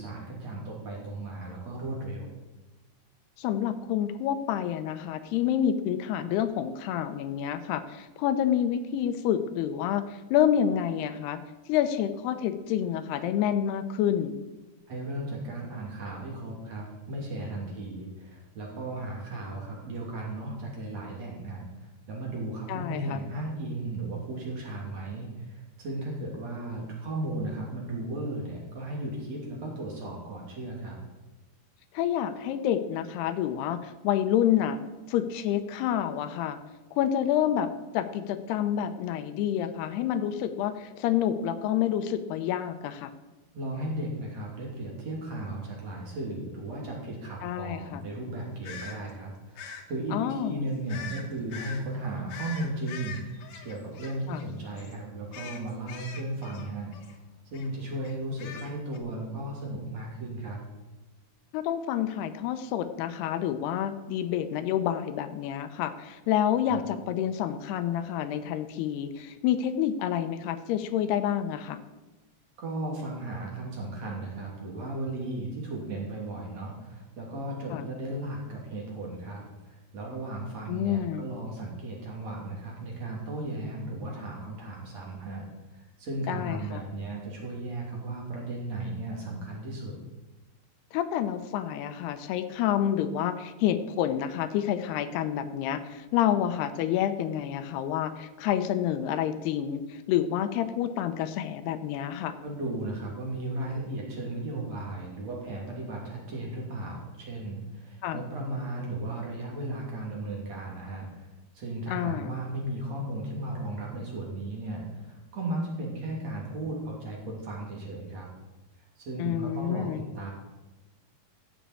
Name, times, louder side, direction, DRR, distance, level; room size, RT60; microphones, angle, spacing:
voice 1, 0.0-2.4 14.9-31.0 43.5-56.9 57.5-60.6 66.7-66.8 72.6-85.5 85.7-89.9 102.4-111.3 111.5-118.3 118.8-120.3, right 2 dB, 45° right, -2 dB, 3.7 m, -35 dB
voice 2, 3.4-14.4 22.7-23.2 31.9-34.8 35.1-36.6 36.9-43.1 47.4-48.0 50.1-50.5 54.3-54.4 61.5-71.8 77.7-77.9 80.7-81.3 86.3-86.8 90.9-102.3 108.0-108.2 111.9-112.4 119.2-120.0, left 10 dB, 80° left, 10 dB, 2.8 m, -28 dB
sound 1, 48.6-49.0 49.6-49.8 50.9-51.2 51.5-51.8 52.3-54.5 54.8-55.0 55.3-57.2 57.5-57.7 58.0-59.0, left 6 dB, 60° left, 2.6 m, -42 dB
14.0 x 7.1 x 8.8 m, 1.1 s
omnidirectional pair, 4.6 m